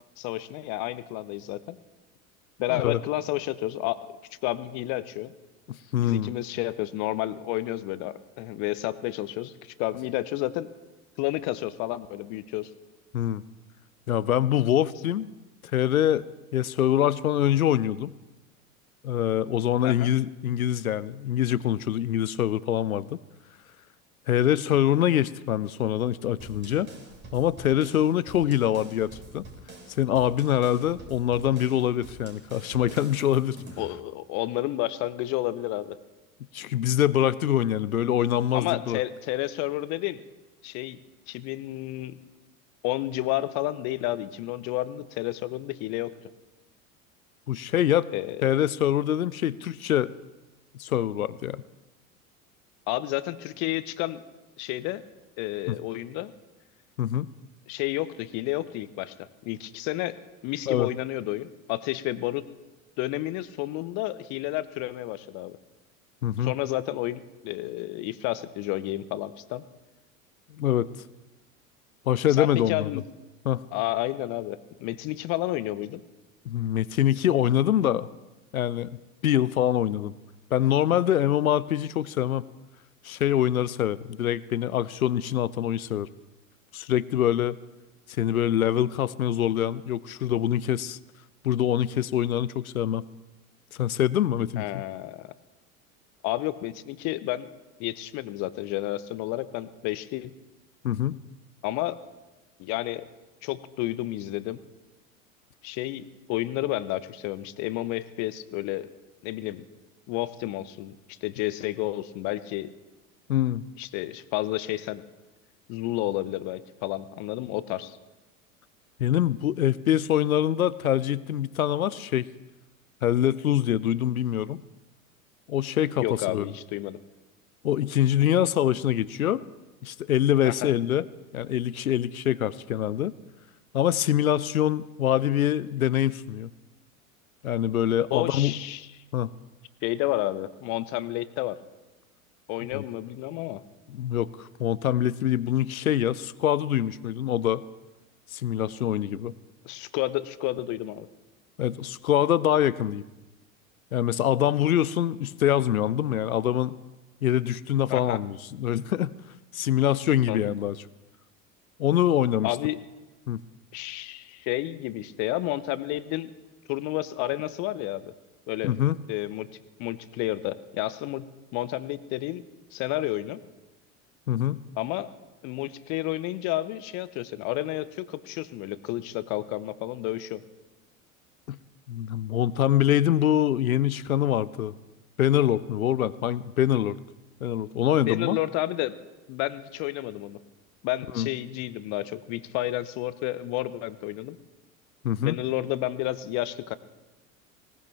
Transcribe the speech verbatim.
savaşına. Yani aynı klandayız zaten. Beraber evet. Klan savaşı atıyoruz. A- küçük abim hile açıyor. Biz hmm. ikimiz şey yapıyoruz. Normal oynuyoruz böyle. V S atmaya çalışıyoruz. Küçük abim hile açıyor. Zaten klanı kasıyoruz falan böyle büyütüyoruz. Hmm. Ya ben bu Wolf Team T R'ye server açmadan önce oynuyordum. Ee, o zamanlar İngiliz, İngiliz yani. İngilizce konuşuyorduk. İngiliz server falan vardı. T R server'ına geçtik ben de sonradan işte açılınca. Ama T R server'ında çok hile vardı gerçekten. Senin abin herhalde onlardan biri olabilir yani. Karşıma gelmiş olabilir. O, onların başlangıcı olabilir abi. Çünkü biz de bıraktık oyun yani. Böyle oynanmaz. Ama T R server dediğin şey iki bin on civarı falan değil abi. iki bin on civarında T R server'ında hile yoktu. Bu şey ya ee, T R server dediğim şey Türkçe server vardı yani. Abi zaten Türkiye'ye çıkan şeyde e, oyunda hı hı. şey yoktu, hile yoktu ilk başta. İlk iki sene mis gibi evet. oynanıyordu oyun. Ateş ve Barut döneminin sonunda hileler türemeye başladı abi. Hı hı. Sonra zaten oyun e, iflas etti, Joy Game falan fistan. Evet. Baş edemedi onlarla. Aynen abi. Metin iki falan oynuyor muydun? Metin iki oynadım da yani bir yıl falan oynadım. Ben normalde MMORPG çok sevmem. Şey oyunları severim. Direkt beni aksiyonun içine atan oyun severim. Sürekli böyle seni böyle level kasmaya zorlayan, yok şurada bunu kes, burada onu kes oyunlarını çok sevmem. Sen sevdin mi Metin iki? Abi yok, Metin iki ben yetişmedim zaten jenerasyon olarak, ben beşliyim. Hı hı. Ama yani çok duydum, izledim. Şey oyunları ben daha çok seviyorum. İşte M M O F P S, böyle ne bileyim Wolf Team olsun, işte C S G O olsun, belki hmm. işte fazla şeysen Zula olabilir belki falan, anladın mı? O tarz. Benim bu F P S oyunlarında tercih ettiğim bir tane var, şey Hell Let Loose diye, duydum bilmiyorum. O şey kafası böyle. Yok abi böyle. Hiç duymadım. O İkinci Dünya Savaşı'na geçiyor. İşte elli vs elli, yani elli kişi elli kişiye karşı genelde. Ama simülasyon vadi bir deneyim sunuyor. Yani böyle o adam... Ş- şeyde var abi, Mountain Blade'de var. Oynuyor mu bilmiyorum ama. Yok, Mountain Blade değil. Bununki şey ya, Squad'ı duymuş muydun? O da simülasyon oyunu gibi. Squad'ı, Squad'ı duydum abi. Evet, Squad'a daha yakın diyeyim. Yani mesela adam vuruyorsun, üstte yazmıyor, anladın mı? Yani adamın yere düştüğünde falan anlıyorsun. Öyle simülasyon gibi yani daha çok. Onu oynamıştım. Abi Hı. şey gibi işte ya, Mountain Blade'in turnuvası, arenası var ya abi. Böyle hı hı. E, multi, multiplayer'da. Ya aslında Mountain Blade dediğin senaryo oyunu. Hı hı. Ama multiplayer oynayınca abi şey atıyor seni. Arenaya atıyor, kapışıyorsun böyle kılıçla, kalkanla falan dövüşüyor. Mountain Blade'in bu yeni çıkanı vardı. Bannerlord mu? Warband. Bannerlord. Bannerlord. Onu oynadım mı? Bannerlord abi de ben hiç oynamadım onu. Ben hı. şeyciydim daha çok. With Fire and Sword ve Warband oynadım. Bannerlord'da ben biraz yaşlı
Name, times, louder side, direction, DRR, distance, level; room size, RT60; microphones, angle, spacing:
voice 1, 0.2-1.8 2.6-4.1 4.4-5.3 6.0-10.7 11.2-12.7 19.8-20.1 33.8-36.0 38.5-40.2 40.6-41.0 41.3-42.2 42.8-46.1 48.1-48.5 52.9-54.2 54.6-55.0 55.4-56.3 57.7-62.5 63.0-65.6 66.4-69.6 72.4-73.0 73.7-76.0 94.6-95.3 96.2-97.5 97.8-100.3 101.6-102.0 102.6-103.1 103.4-104.6 105.6-108.9 109.2-109.6 110.1-112.7 113.8-115.0 115.7-118.0 126.0-127.0 130.4-130.7 138.1-138.9 139.8-141.6 142.5-143.6 149.6-151.1 157.9-158.2 160.3-160.5 162.4-162.8 163.7-166.3 166.7-168.1 168.5-168.7 169.1-171.2 171.5-172.4 172.7-173.4 174.8-175.1 175.4-180.4 188.0-189.0 189.3-190.4 190.8-194.4 195.2-196.7, left 16 dB, 40° left, 16 dB, 0.8 m, -31 dB
voice 2, 2.7-3.0 5.7-6.3 13.1-13.4 14.1-15.3 15.7-16.3 16.5-18.1 19.0-23.2 24.3-26.9 27.3-29.5 29.9-33.6 36.5-39.0 47.5-48.1 48.4-50.1 50.8-51.6 55.7-55.8 57.0-57.3 60.7-60.9 66.2-66.5 70.5-70.9 72.1-72.9 73.5-73.6 76.5-78.1 78.5-78.9 79.2-80.1 80.5-82.4 83.0-86.1 86.7-87.6 88.2-91.0 91.4-93.0 93.8-94.8 100.8-101.2 113.3-113.6 119.0-122.3 123.0-124.6 125.5-126.5 127.6-129.4 129.8-131.1 131.3-133.1 133.7-136.5 137.4-138.5 139.1-139.3 142.7-142.8 143.9-147.6 148.3-149.3 151.6-153.0 153.9-156.8 157.2-159.1 159.5-160.8 161.8-162.6 163.3-163.4 168.6-169.0 174.3-174.6 181.5-181.6 181.9-184.7 185.2-187.0 187.4-188.4 191.1-191.3 195.0-195.3, left 11 dB, 80° left, 20 dB, 0.6 m, -24 dB
sound 1, 26.4-33.9, right 2 dB, 25° right, 3.8 m, -46 dB
19.5 x 18.5 x 3.4 m, 1.1 s
figure-of-eight pair, 80°, 42 cm